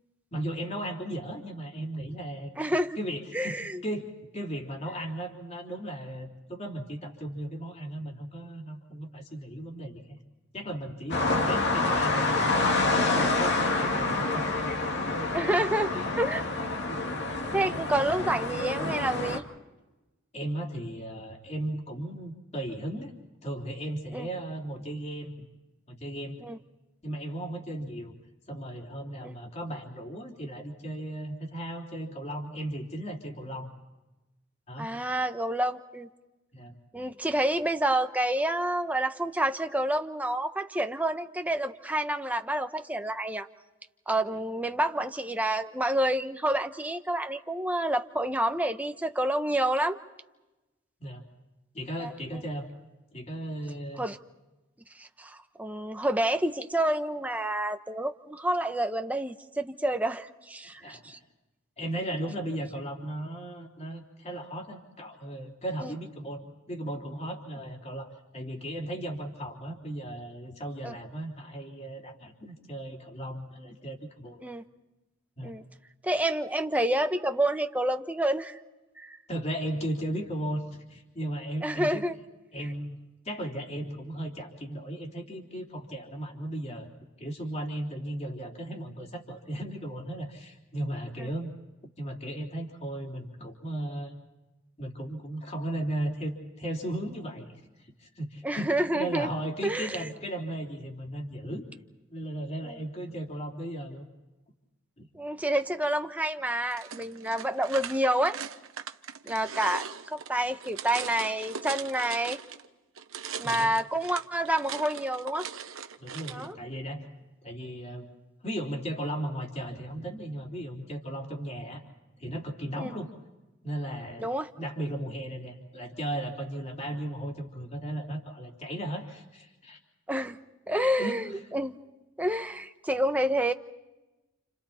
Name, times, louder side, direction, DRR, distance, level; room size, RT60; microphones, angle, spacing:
voice 1, 0.3-2.5 3.0-10.2 10.5-15.3 15.9-16.1 20.3-23.1 23.4-25.3 25.9-26.4 27.0-28.1 28.5-33.7 34.7-34.9 36.5-36.8 51.0-51.2 51.7-52.7 53.1-54.1 60.8-61.2 61.8-74.4 75.4-75.5 79.3-82.1 82.5-83.0 83.3-86.9 87.2-91.5 92.0-94.2 94.8-97.6 98.0-101.7 102.1-104.0 105.0-105.1 113.4-113.7 116.0-117.1 117.4-118.1 118.4-121.8 122.2-123.1 123.6-129.8 131.0-131.4, right 1 dB, 35° left, 0 dB, 3.8 m, -36 dB
voice 2, 2.6-3.0 3.3-3.8 11.4-11.5 15.3-16.5 17.5-19.4 24.1-24.3 26.4-26.6 29.2-29.4 34.8-36.1 36.9-43.5 44.1-50.0 52.0-52.4 54.0-54.2 55.0-61.2 65.8-65.9 70.8-70.9 74.4-74.6 75.4-75.6 76.0-78.6 79.0-79.2 81.6-82.2 91.2-91.3 98.4-99.3 99.6-100.1 102.6-102.8 105.1-108.4 109.2-112.4 113.4-115.5 116.3-116.6 122.8-122.9 124.2-124.5 130.1-130.4 130.7-131.8 132.2-133.5, right 1 dB, 5° right, 6 dB, 1.1 m, -28 dB
sound 1, 11.1-19.4, left 2 dB, 55° left, 2.4 m, -27 dB
jose garcia - foley - pencil holder, 106.7-112.7 113.0-116.5, right 7 dB, 75° right, 1.1 m, -39 dB
30.0 x 29.5 x 4.4 m, 1.1 s
head